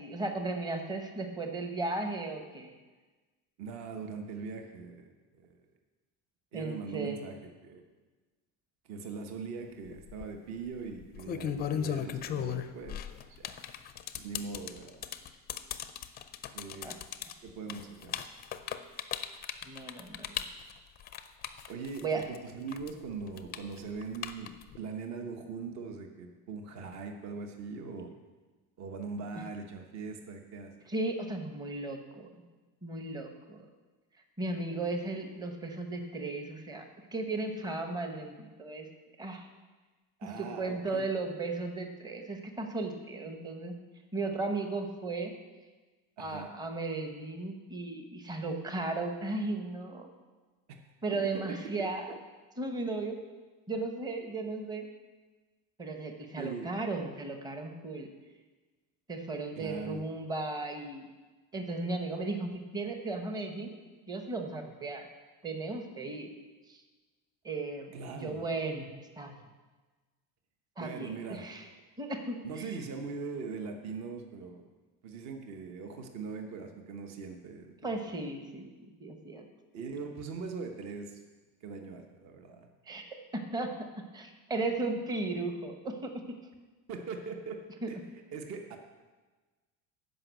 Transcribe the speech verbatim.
O sea, ¿terminaste después del viaje o qué? Nada, durante el viaje, eh, ella me En mandó un serio. mensaje que, que se la solía, que estaba de pillo y yo dije, Clicking ah, buttons on a pues, controller. pues, pues ya, ni modo, ¿verdad? ¿Qué, Ah, qué podemos hacer? no, no, no, no. Oye, Voy ¿y a... tus amigos cuando, cuando se ven, planean algo juntos, de que un hype o algo así, o, o van a un bar, echan fiesta, ¿qué hacen? Sí, o sea, muy loco, muy loco. Mi amigo es el, los besos de tres, o sea, es que tiene fama el bendito este. Ah, y su Ah, ok. cuento de los besos de tres, es que está soltero, entonces mi otro amigo fue Ajá. a, a Medellín y, y se alocaron, ay no, pero demasiado, con mi novio, yo no sé, yo no sé, pero se, se Sí, alocaron, se alocaron full, se fueron de claro. rumba y entonces mi amigo me dijo, si tienes, si vas a Medellín, yo sí vamos a rumbear, tenemos que ir. Eh, y yo, Claro. bueno, está bien, está Bueno, bien. mira, no sé si sea muy de, de latinos, pero pues dicen que ojos que no ven, corazón que no siente. Pues Entonces, sí, sí, sí, sí, es cierto. y digo, pues un beso de tres, ¿qué daño hace, la verdad? Eres un pirujo. Es que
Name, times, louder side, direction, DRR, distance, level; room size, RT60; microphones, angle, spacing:
voice 1, 0.0-2.7 6.5-7.2 16.8-16.9 19.6-20.3 22.0-22.3 30.9-32.3 32.8-33.6 34.4-36.8 37.1-38.9 39.2-39.5 40.4-43.7 44.1-45.3 46.2-50.1 51.0-52.0 52.6-53.2 53.7-54.9 55.8-58.1 59.1-61.1 61.5-63.7 64.1-65.1 65.4-66.3 66.7-66.8 67.4-69.4 70.8-71.6 72.0-72.8 77.8-78.7 79.0-79.4 82.9-83.0 83.3-86.2 87.8-87.9, right 2 dB, 10° right, 4 dB, 0.8 m, -35 dB
voice 2, 3.6-5.6 6.5-7.8 8.9-13.0 13.4-13.5 14.2-15.0 16.5-17.0 17.4-18.2 21.7-28.1 28.8-30.7 40.2-41.0 46.2-46.5 51.5-51.6 56.4-56.7 59.6-60.0 67.9-68.4 70.8-71.4 72.4-74.7 75.0-78.0 79.7-81.2 81.6-82.7 86.9-87.6 87.9-88.0 88.3-88.8, right 4 dB, 50° right, 4 dB, 1.1 m, -41 dB
sound 1, 9.9-10.3 11.0-22.4 22.7-24.8, left 9 dB, 25° left, 0.4 m, -36 dB
12.5 x 5.3 x 8.0 m, 1.3 s
cardioid pair, 175°, 36 cm